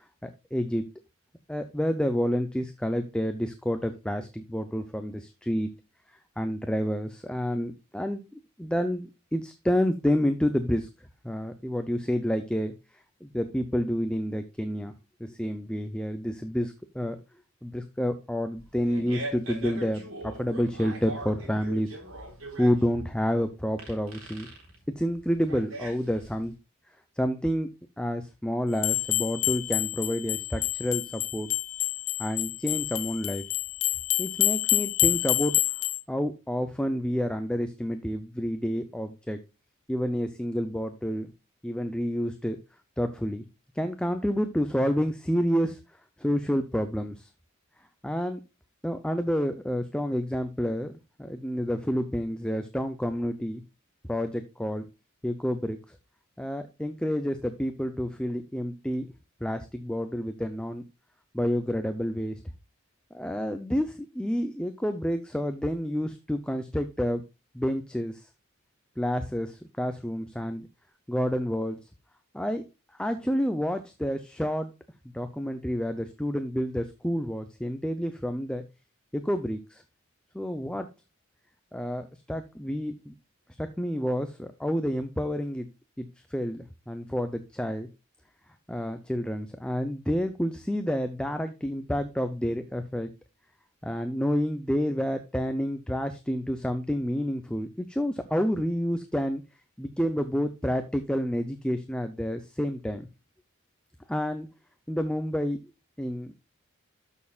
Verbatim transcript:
uh, Egypt, uh, where the volunteers collect a discarded plastic bottle from the street and drivers, and and then it turns them into the brisk. Uh, what you said, like a, the people do it in the Kenya, the same way here. This brisk, uh, brisk uh, or then used to, to And build number a two, affordable from shelter for iHeart families individual who dividing. don't have a proper housing. It's incredible And how then the some something as small as a bottle can provide a structural support and change someone's life. It makes me think about how often we are underestimate everyday object, even a single bottle, even reused thoughtfully, can contribute to solving serious social problems. And now another uh, strong example uh, in the Philippines, a strong community project called EcoBricks uh, encourages the people to fill empty plastic bottle with a non-biodegradable waste. Uh, these e-eco bricks are then used to construct uh, benches, classes, classrooms, and garden walls. I actually watched the short documentary where the student built the school walls entirely from the eco bricks. So what uh, struck we struck me was how the empowering it, it felt and for the child uh, children's, and they could see the direct impact of their effect, and knowing they were turning trash into something meaningful. It shows how reuse can become a both practical and educational at the same time. And in the Mumbai, in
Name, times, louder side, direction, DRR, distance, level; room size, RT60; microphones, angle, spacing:
voice 1, 0.2-0.9 1.5-5.7 6.4-8.2 8.6-10.9 11.2-14.9 15.2-17.2 17.6-22.0 22.6-24.5 25.0-26.5 27.1-27.7 28.0-31.5 32.2-33.4 34.2-35.6 36.1-39.4 39.9-41.3 41.6-42.6 43.0-43.4 43.7-45.8 46.2-47.3 48.0-48.4 48.8-50.9 51.2-53.6 54.1-54.8 55.2-56.0 56.4-59.1 59.4-60.8 61.3-62.4 63.1-67.2 67.5-68.3 69.0-70.7 71.1-71.8 72.3-72.6 73.0-74.7 75.1-78.6 79.1-79.8 80.3-80.9 81.7-83.1 83.6-85.7 86.0-87.9 88.7-93.1 93.8-99.4 99.8-103.1 104.1-104.5 104.9-105.6 106.0-106.3, equal, 5° left, 8 dB, 0.6 m, -29 dB
Fart, 18.6-26.5, right 1 dB, 75° right, 3.8 m, -41 dB
sound 1, 28.8-36.0, left 18 dB, 75° left, 0.6 m, -28 dB
12.5 x 6.6 x 2.4 m, 0.26 s
head